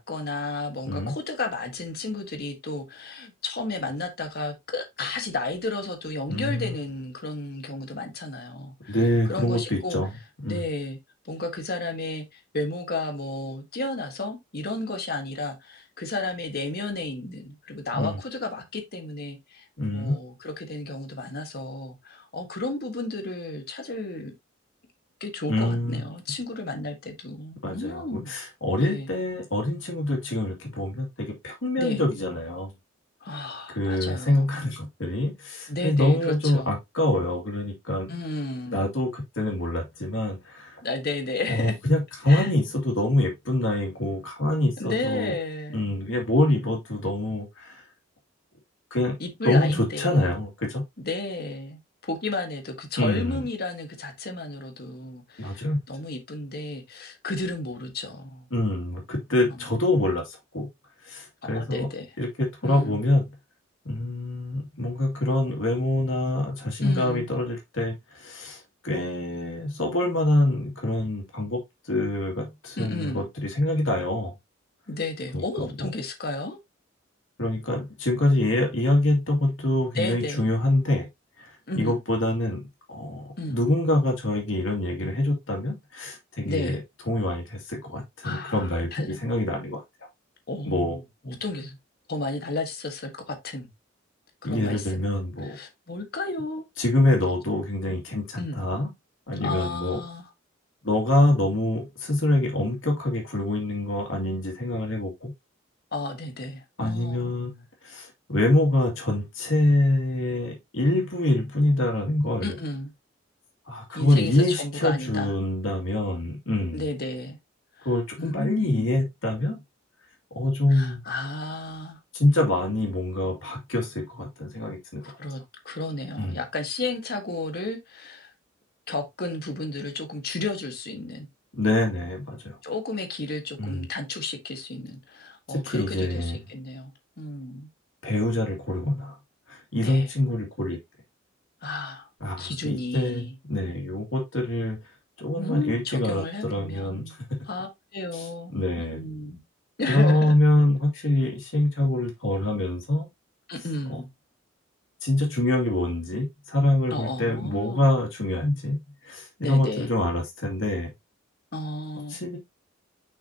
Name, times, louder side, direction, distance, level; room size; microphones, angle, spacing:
voice 1, 0.0-10.0 10.5-11.0 11.2-24.3 25.2-28.3 28.8-29.1 31.8-32.0 33.2-34.5 35.7-36.8 38.1-38.8 40.8-41.8 42.3-42.5 44.8-45.9 49.2-50.3 51.0-58.5 61.4-62.1 62.6-63.0 66.8-67.3 72.8-73.3 74.9-76.6 79.9-80.4 81.7-82.0 83.4-83.6 86.4-86.8 88.2-89.2 90.5-91.8 92.1-93.7 94.4-95.0 95.4-96.6 98.4-98.6 99.4-100.3 105.9-107.3 112.4-112.9 113.9-115.3 116.7-117.4 117.8-117.9 118.2-118.9 120.7-122.0 125.0-128.3 128.9-131.3 132.6-137.7 139.7-140.1 141.6-142.1 142.4-143.3 145.4-147.1 147.5-149.4 149.8-150.3 153.5-154.1 156.9-157.9 159.4-159.9 161.5-162.2, left 2 dB, 55° left, 1.5 m, -33 dB
voice 2, 6.3-6.8 8.9-10.1 10.4-10.6 17.9-18.1 19.8-20.2 25.5-26.0 27.6-32.7 33.3-33.5 33.7-38.1 38.7-40.8 41.5-45.3 45.7-47.8 48.9-49.1 49.4-50.8 53.0-53.4 55.4-55.8 58.5-60.7 61.0-61.9 62.2-63.2 63.8-71.6 71.8-74.3 75.3-75.9 77.4-81.1 81.4-81.5 81.7-82.6 82.9-86.8 87.1-89.8 90.6-91.0 94.4-95.6 96.8-98.9 99.3-100.0 100.8-105.3 106.8-112.5 113.7-116.8 117.8-119.6 120.3-121.0 122.1-125.2 126.2-126.3 131.5-132.6 133.6-133.8 135.6-136.4 138.0-139.1 139.5-140.8 142.2-144.8 145.2-147.2 148.1-148.2 148.5-149.0 149.9-153.0 153.9-154.0 155.0-160.9 162.1-162.4, left 1 dB, 85° left, 2.6 m, -25 dB
6.1 x 5.9 x 2.8 m
head